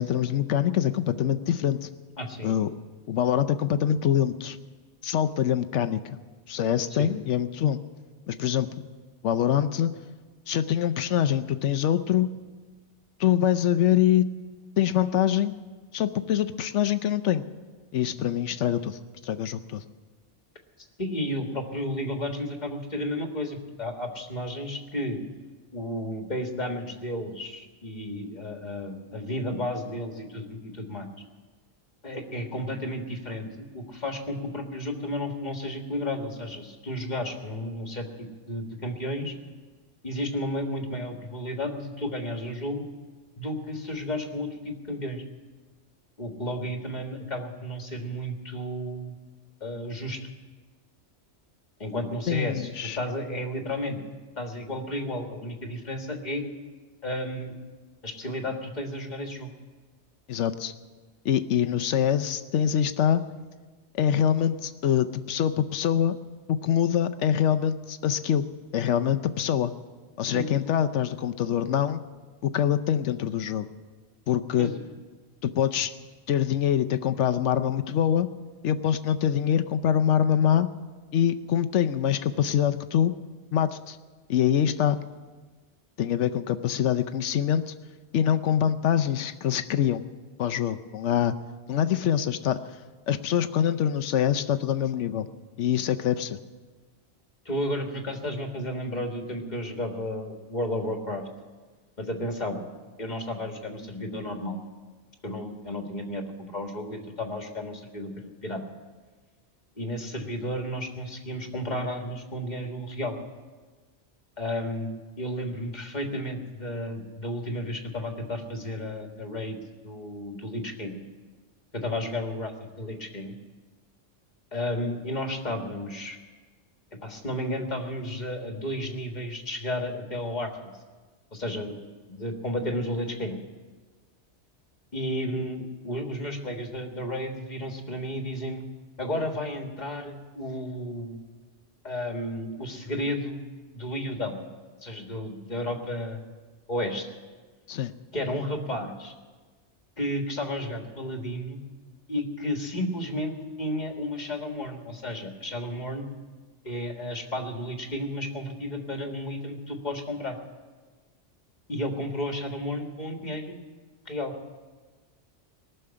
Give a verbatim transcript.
em termos de mecânicas, é completamente diferente. Ah, sim. Uh, o Valorant é completamente lento. Falta-lhe a mecânica. O C S tem e é muito bom. Mas, por exemplo, o Valorant, se eu tenho um personagem e tu tens outro, tu vais a ver e tens vantagem só porque tens outro personagem que eu não tenho. E isso para mim estraga tudo. Estraga o jogo todo. E, e o próprio League of Legends acaba por ter a mesma coisa, porque há, há personagens que o base damage deles e a, a, a vida base deles e tudo, e tudo mais é, é completamente diferente, o que faz com que o próprio jogo também não, não seja equilibrado. Ou seja, se tu jogares com um certo tipo de, de campeões, existe uma muito maior probabilidade de tu ganhares o jogo do que se jogares com outro tipo de campeões. O que logo aí também acaba por não ser muito uh, justo. Enquanto no C S, estás a, é literalmente, estás a igual para igual. A única diferença é um, a especialidade que tu tens a jogar esse jogo. Exato. E, e no C S tens aí está, é realmente uh, de pessoa para pessoa, o que muda é realmente a skill, é realmente a pessoa. Ou seja, é quem entra atrás do computador, não o que ela tem dentro do jogo. Porque tu podes ter dinheiro e ter comprado uma arma muito boa, eu posso não ter dinheiro, comprar uma arma má, e como tenho mais capacidade que tu, mato-te. E aí está. Tem a ver com capacidade e conhecimento e não com vantagens que eles criam para o jogo. Não há, não há diferença. Está, as pessoas quando entram no C S está tudo ao mesmo nível. E isso é que deve ser. Tu agora por acaso estás-me a fazer lembrar do tempo que eu jogava World of Warcraft. Mas atenção, eu não estava a jogar no servidor normal. Porque eu não, eu não tinha dinheiro para comprar o jogo, então estava a jogar num servidor pirata. E nesse servidor nós conseguíamos comprar armas com dinheiro real. Um, eu lembro-me perfeitamente da, da última vez que eu estava a tentar fazer a, a raid do, do Lich King. Eu estava a jogar o Wrath of the Lich King. Um, e nós estávamos, epá, se não me engano, estávamos a, a dois níveis de chegar até ao Arthas. Ou seja, de combatermos o Lich King. E um, os meus colegas da, da raid viram-se para mim e dizem: agora vai entrar o, um, o segredo do Iudão, ou seja, do, da Europa Oeste. Sim. Que era um rapaz que, que estava a jogar de paladino e que simplesmente tinha uma Shadowmourne, ou seja, a Shadowmourne é a espada do Lich King, mas convertida para um item que tu podes comprar. E ele comprou a Shadowmourne com dinheiro real.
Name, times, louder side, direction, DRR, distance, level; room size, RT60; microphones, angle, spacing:
voice 1, 0.0-1.9 2.4-2.7 3.1-4.6 5.0-6.2 6.5-7.8 8.3-8.9 9.2-9.9 10.5-12.3 13.2-14.3 14.8-15.5 15.9-17.4 17.9-19.0 19.2-19.8 52.3-53.0 60.3-60.7 61.2-63.2 63.9-66.2 66.6-68.4 68.7-69.7 70.2-72.0 72.4-73.7 74.3-74.7 75.4-75.9 76.3-78.3 78.6-80.7 81.1-83.1 83.5-84.0 84.3-85.0 86.0-87.7 88.1-90.0 90.4-91.3 91.7-92.6 93.1-95.3 95.6-96.4 147.7-147.9, left 10 dB, 85° left, 10 dB, 1.0 m, -24 dB
voice 2, 2.2-2.5 7.0-7.1 21.0-25.2 25.7-31.1 32.0-33.5 33.7-39.3 40.0-42.8 43.4-45.2 46.2-49.2 49.6-50.2 51.8-54.0 54.4-56.4 57.0-57.5 58.0-59.5 70.3-70.5 74.6-74.8 97.5-101.2 102.0-102.6 103.0-104.6 105.2-108.1 108.4-108.6 109.8-113.2 114.4-119.6 119.8-121.0 121.7-122.5 122.8-123.3 124.5-126.2 127.0-130.5 131.3-131.7 132.1-133.4 134.9-138.6 139.0-141.2 141.8-143.4 143.7-144.5 144.8-146.2 146.7-147.1 148.1-149.1 150.0-151.6 152.1-153.3 153.6-156.1 156.6-160.4 161.7-163.6 164.1-164.3, left 1 dB, 40° left, 3 dB, 1.7 m, -32 dB
19.0 x 6.8 x 9.9 m, 1.4 s
omnidirectional pair, 1.2 m